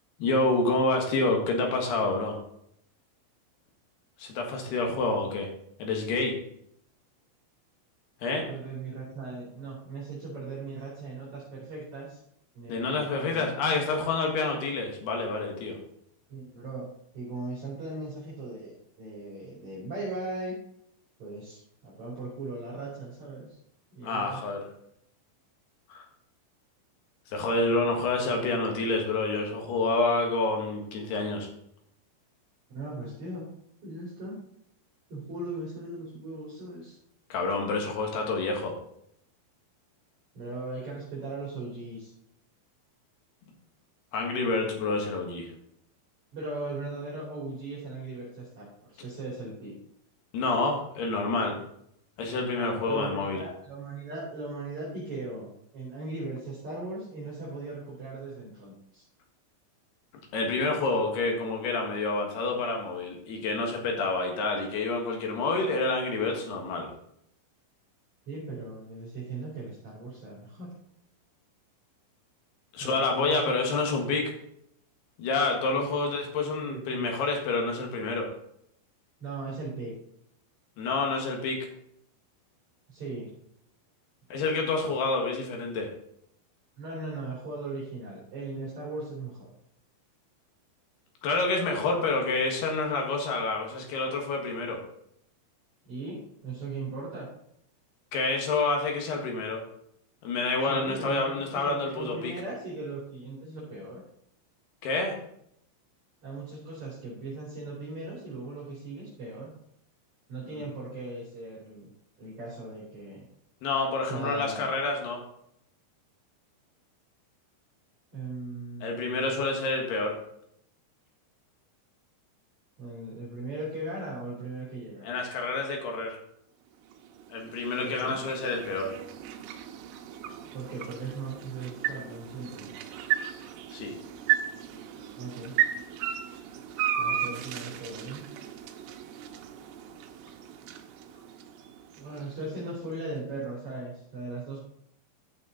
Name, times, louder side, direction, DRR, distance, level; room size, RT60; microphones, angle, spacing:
voice 1, 0.2-2.4 4.2-5.5 5.8-6.4 8.2-8.5 12.7-15.8 24.0-24.6 25.9-26.1 27.3-31.5 37.3-38.8 44.1-45.5 50.3-51.6 52.2-53.4 60.3-66.9 72.7-74.3 75.2-78.3 80.8-81.7 84.3-85.9 91.2-94.8 98.1-99.6 100.2-102.3 104.8-105.2 110.6-110.7 113.6-115.2 118.8-120.2 125.0-126.2 127.3-128.9 133.7-133.9, left 3 dB, 65° left, 2 dB, 3.3 m, -28 dB
voice 2, 8.5-12.2 12.6-13.5 16.3-16.9 17.1-18.7 19.0-20.5 21.2-23.6 23.9-24.4 32.7-33.5 33.8-34.4 35.1-37.0 40.3-42.1 46.3-49.7 52.5-59.0 68.3-70.7 72.8-73.6 75.7-76.0 76.6-77.1 79.2-79.9 82.9-83.3 86.8-89.5 95.8-97.3 100.7-104.0 106.2-109.5 110.3-111.9 112.2-113.2 114.0-114.6 118.1-119.3 122.8-125.1 127.8-128.2 130.5-132.7 135.2-135.5 137.0-138.2 142.0-144.6, right 2 dB, 40° right, -6 dB, 3.8 m, -38 dB
sound 1, 126.7-142.9, right 11 dB, 80° right, 3.3 m, -35 dB
11.5 x 6.9 x 4.1 m, 0.72 s
omnidirectional pair, 5.8 m